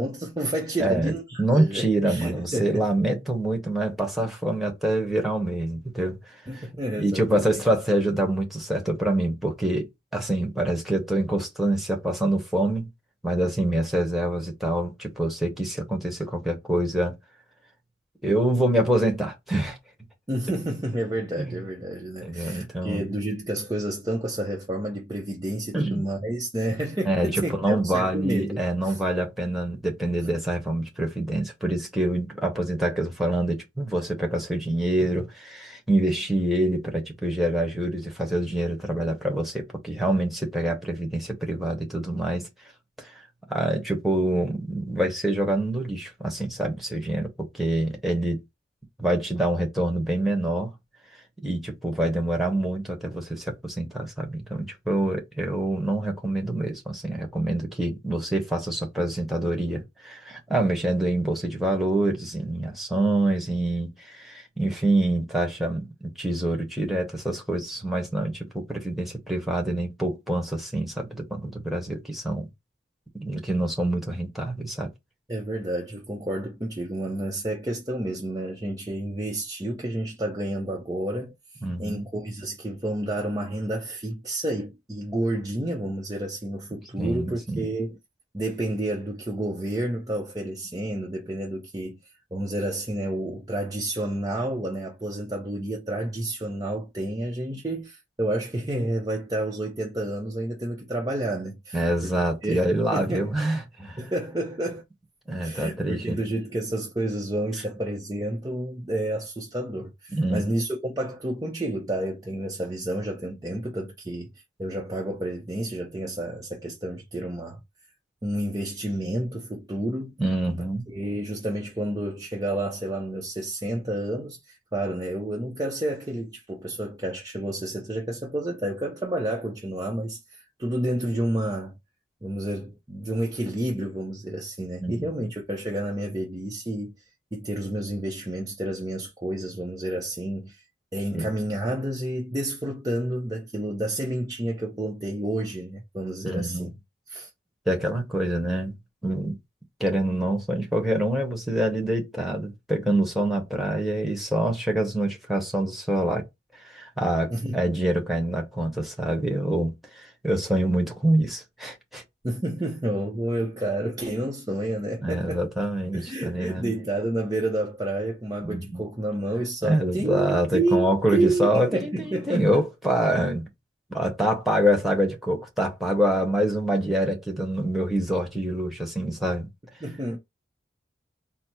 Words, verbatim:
Não vai tirar de É, nada, não velho. tira, mano. Você lamenta muito, mas passa fome até virar um mês, entendeu? E, tipo, essa Exatamente. estratégia dá muito certo pra mim, porque, assim, parece que eu tô em constância passando fome, mas, assim, minhas reservas e tal, tipo, eu sei que se acontecer qualquer coisa, eu vou me aposentar. É verdade, é verdade, né? Entendeu? Porque Então, do jeito que as coisas estão com essa reforma de previdência e tudo mais, né? é, tipo, É não um certo vale, medo. é, não vale a pena depender dessa reforma de previdência. Por isso que eu aposentar que eu tô falando é, tipo, você pegar seu dinheiro, investir ele para, tipo, gerar juros e fazer o dinheiro trabalhar para você. Porque realmente se pegar a previdência privada e tudo mais, ah, tipo, vai ser jogado no lixo, assim, sabe, seu dinheiro, porque ele vai te dar um retorno bem menor e, tipo, vai demorar muito até você se aposentar, sabe? Então, tipo, eu, eu não recomendo mesmo, assim, eu recomendo que você faça a sua aposentadoria, ah, mexendo em bolsa de valores, em ações, em, enfim, em taxa, tesouro direto, essas coisas, mas não, tipo, previdência privada e nem poupança, assim, sabe, do Banco do Brasil, que são que não são muito rentáveis, sabe? É verdade, eu concordo contigo, mano. Essa é a questão mesmo, né? A gente investir o que a gente está ganhando agora em Uhum. coisas que vão dar uma renda fixa e, e gordinha, vamos dizer assim, no futuro, Sim, sim. porque depender do que o governo está oferecendo, depender do que, vamos dizer assim, né, o tradicional, né, a aposentadoria tradicional tem, a gente, eu acho que vai estar aos oitenta anos ainda tendo que trabalhar, né? É, exato, e aí lá, viu? É, tá Porque do triste. jeito que essas coisas vão e se apresentam, é assustador. Mas Hum, nisso eu compactuo contigo, tá? Eu tenho essa visão já tem um tempo, tanto que eu já pago a previdência, já tenho essa, essa questão de ter uma, um investimento futuro, uhum, porque justamente quando eu chegar lá, sei lá, nos meus sessenta anos, claro, né? Eu, eu não quero ser aquele, tipo, pessoa que acha que chegou aos sessenta e já quer se aposentar. Eu quero trabalhar, continuar, mas tudo dentro de uma, vamos dizer, de um equilíbrio, vamos dizer assim, né? E uhum. realmente eu quero chegar na minha velhice e, e ter os meus investimentos, ter as minhas coisas, vamos dizer assim, é, Sim. encaminhadas e desfrutando daquilo, da sementinha que eu plantei hoje, né? Vamos dizer Uhum. assim. E aquela coisa, né? Hum, Querendo ou não, o sonho de qualquer um é você ali deitado, pegando o sol na praia e só chega as notificações do celular. Ah, é dinheiro caindo na conta, sabe? Eu, eu sonho muito com isso. Ô, meu caro, quem não sonha, né? É, exatamente, tá ligado? Deitado na beira da praia com uma água de Uhum. coco na mão e só tim, Exato, e com tim, óculos de tim. sol, tem, tem, tem. Opa! Ah, tá pago essa água de coco, tá pago a mais uma diária aqui do- no meu resort de luxo, assim, sabe?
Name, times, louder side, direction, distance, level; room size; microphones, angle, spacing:
voice 1, 0.0-2.9 6.5-7.6 20.3-29.0 75.3-81.3 81.8-88.0 88.3-92.0 92.3-102.1 102.4-103.3 104.0-104.8 105.4-114.3 114.6-117.6 118.2-120.2 120.9-131.8 132.2-136.9 137.3-140.6 140.9-146.7 147.1-147.3 157.3-157.6 162.2-165.4 165.9-172.6 179.8-180.2, right 1 dB, 20° right, 0.6 m, -30 dB
voice 2, 0.8-6.6 6.9-12.9 13.2-17.1 18.2-19.8 21.4-21.5 22.2-23.0 25.7-26.1 27.0-42.5 43.0-43.1 43.5-48.4 49.0-50.7 51.4-72.5 73.2-74.9 81.6-82.0 87.0-87.7 101.7-104.0 105.3-106.2 110.1-110.5 120.2-120.8 134.8-135.1 141.1-141.3 146.2-146.7 147.7-149.4 149.8-156.2 156.6-162.0 165.0-166.7 168.4-168.8 169.6-173.5 173.9-179.5, right 1 dB, ahead, 1.1 m, -26 dB
4.2 x 2.0 x 4.4 m
head